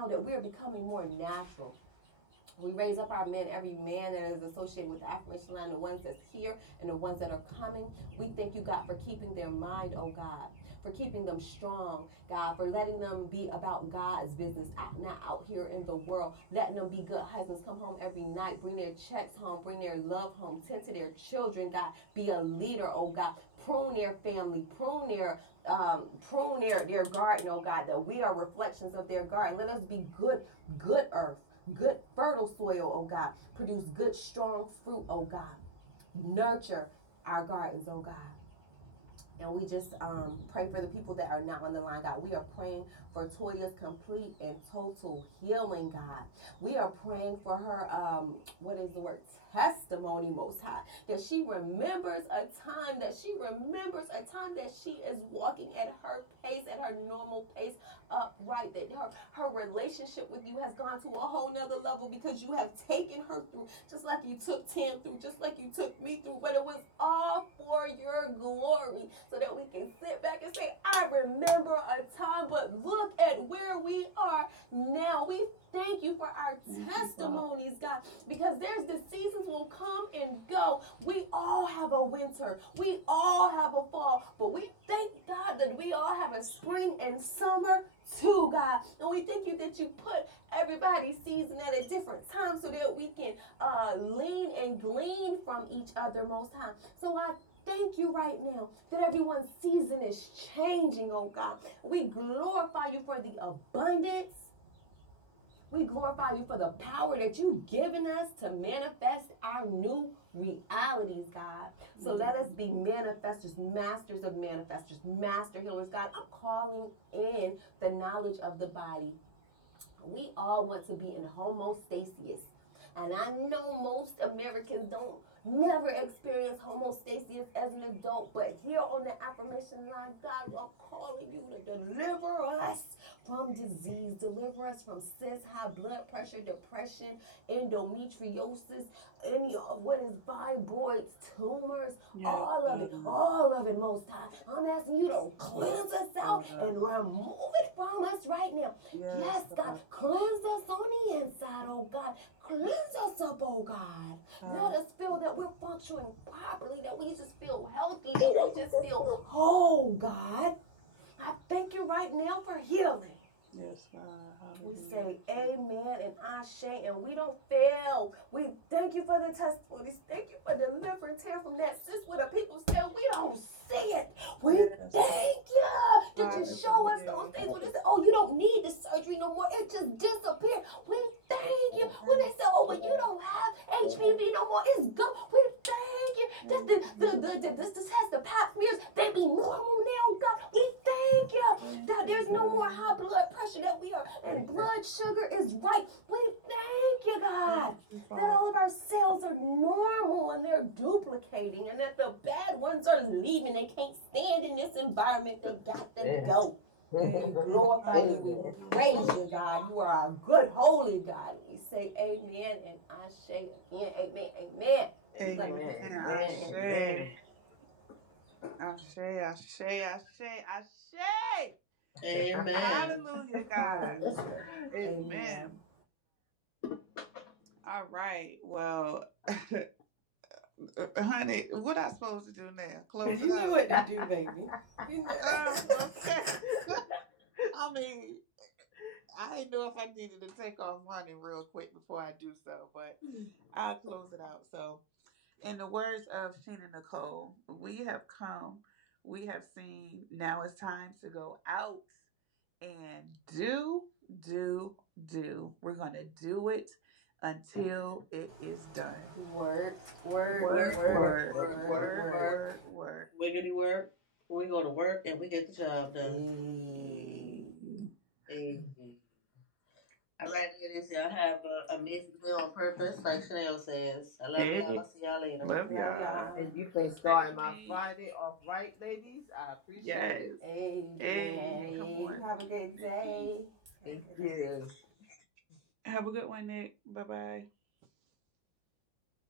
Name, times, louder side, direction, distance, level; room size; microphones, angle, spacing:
voice 1, 0.0-1.8 2.6-38.5 38.8-38.9 39.3-75.5 75.7-97.3 97.7-104.3 105.7-110.1 110.3-119.2 120.0-122.4 122.7-158.3 158.6-159.0 159.3-160.5 160.8-163.3 164.6-174.7 174.9-197.7 198.2-206.5 207.2-208.4 208.7-214.9 215.2-215.5 216.3-216.5 217.8-217.9 218.3-218.4 223.6-224.5 224.8-225.5 233.0-234.5 234.8-236.4 258.4-261.0 261.4-262.6 266.0-267.5 275.7-276.5 280.4-283.5 283.8-284.3, right 3 dB, 45° right, 1.0 m, -33 dB
voice 2, 76.7-77.4 111.9-112.3 142.1-143.1 145.5-145.8 146.2-146.7 148.9-149.3 149.6-149.8 154.4-154.7 163.5-165.1 165.4-165.5 174.5-174.9 176.2-177.3 182.0-182.3 186.4-186.7 187.0-187.1 191.6-192.9 197.5-198.4 207.0-207.6 207.8-208.8 215.2-217.2 218.6-221.5 222.6-224.0 224.7-225.6 227.6-229.7 230.3-233.5 235.2-236.2 236.7-236.8 237.5-238.5 239.1-243.2 243.5-244.8 245.4-248.6 249.0-251.8 252.6-253.8 254.1-254.7 255.0-256.6 256.9-259.1 260.3-261.3 261.7-263.1 266.7-267.9 268.3-268.4 274.4-274.8 275.4-276.3 276.8-277.8 279.8-280.4 281.0-283.3 284.2-284.3 285.8-287.5, right 9 dB, 75° right, 1.1 m, -39 dB
voice 3, 158.1-159.2 163.7-163.8 176.5-176.6 177.6-177.7 182.8-183.0 183.8-184.2 191.2-191.3 194.3-194.6 205.7-206.3 206.9-207.5 207.9-208.4 208.7-209.2 209.5-209.7 215.4-217.1 218.4-218.6 222.0-222.6 223.3-223.4 224.0-224.7 226.6-227.3 233.0-233.1 233.7-233.8 234.5-235.1 236.4-236.6 236.9-237.0 237.3-237.5 238.7-239.0 243.0-243.3 261.0-261.5 261.7-261.9 268.5-268.7 276.4-280.3 283.9-284.8, left 8 dB, 80° left, 0.8 m, -34 dB
voice 4, 222.0-223.0 260.5-262.4 263.1-263.9 264.3-266.2 268.3-268.9 270.2-274.7 275.0-275.5, left 2 dB, 60° left, 1.6 m, -35 dB
4.3 x 2.5 x 2.5 m
omnidirectional pair, 2.1 m